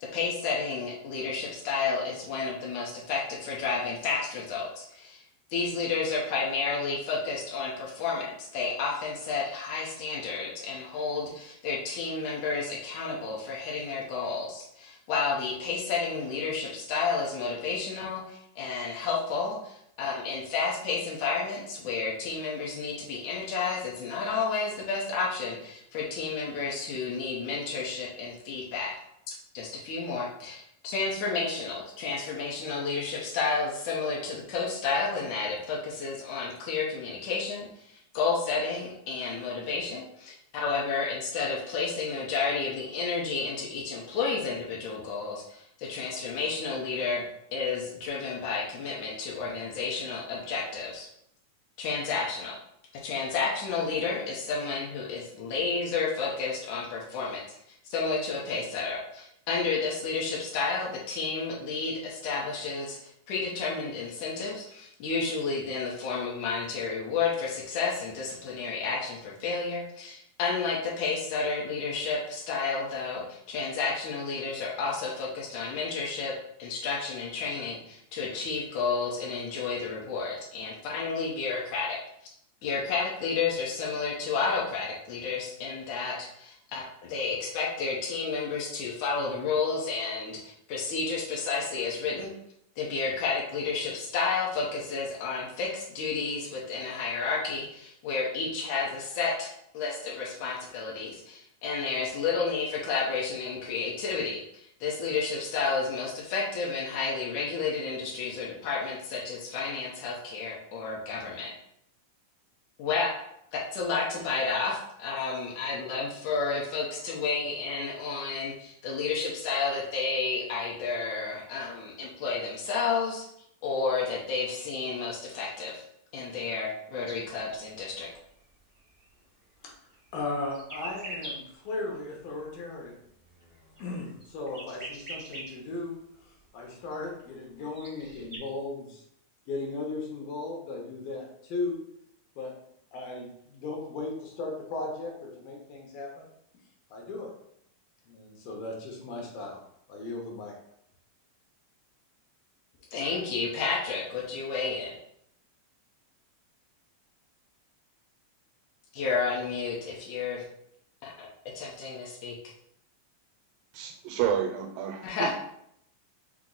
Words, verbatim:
The pace-setting leadership style is one of the most effective for driving fast results. These leaders are primarily focused on performance. They often set high standards and hold their team members accountable for hitting their goals. While the pace-setting leadership style is motivational and helpful, um, in fast-paced environments where team members need to be energized, it's not always the best option for team members who need mentorship and feedback. Just a few more. Transformational. Transformational leadership style is similar to the coach style in that it focuses on clear communication, goal setting, and motivation. However, instead of placing the majority of the energy into each employee's individual goals, the transformational leader is driven by commitment to organizational objectives. Transactional. A transactional leader is someone who is laser focused on performance, similar to a pace setter. Under this leadership style, the team lead establishes predetermined incentives, usually in the form of monetary reward for success and disciplinary action for failure. Unlike the pace-setter leadership style, though, transactional leaders are also focused on mentorship, instruction, and training to achieve goals and enjoy the rewards. And finally, bureaucratic. Bureaucratic leaders are similar to autocratic leaders in that uh, they expect their team members to follow the rules and procedures precisely as written. The bureaucratic leadership style focuses on fixed duties within a hierarchy where each has a set list of responsibilities, and there's little need for collaboration and creativity. This leadership style is most effective in highly regulated industries or departments such as finance, healthcare, or government. Well, that's a lot to bite off. Um, I'd love for folks to weigh in on the leadership style that they either um, employ themselves or that they've seen most effective in their Rotary clubs and district. Uh, I am clearly authoritarian. So if I see something to do, I start it, get it going. It involves getting others involved. I do that too, but I don't wait to start the project or to make things happen. I do it. And so that's just my style. I yield the mic. Thank you. Patrick, would you weigh in? You're on mute if you're uh, attempting to speak. Sorry. I'm, I'm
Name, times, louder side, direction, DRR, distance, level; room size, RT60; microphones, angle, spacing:
voice 1, 0.0-5.2 5.5-29.0 29.3-37.9 38.1-40.4 40.6-51.1 51.8-52.6 52.9-57.4 57.9-63.0 63.3-82.0 82.6-92.3 92.8-111.5 112.8-113.1 113.7-123.3 123.6-125.8 126.1-128.1 152.9-155.0 158.9-160.4 161.6-162.4 165.0-165.3, left 4 dB, 75° left, -3 dB, 2.0 m, -31 dB
sound 1, 127.1-127.3 127.5-127.8 128.0-129.1 129.5-129.6 129.9-131.4 131.8-132.5 132.7-135.5 135.8-135.9 136.4-136.5 137.2-137.3 137.6-138.4, right 1 dB, 65° right, 0.4 m, -43 dB
voice 2, 130.1-133.0 133.8-139.0 139.5-141.8 142.4-142.5 142.9-146.3 146.9-147.3 148.1-149.6 149.9-150.5, left 3 dB, 90° left, 0 dB, 2.7 m, -36 dB
voice 3, 163.7-165.3, right 9 dB, 85° right, 4 dB, 2.2 m, -30 dB
5.9 x 2.0 x 3.8 m, 0.74 s
omnidirectional pair, 3.9 m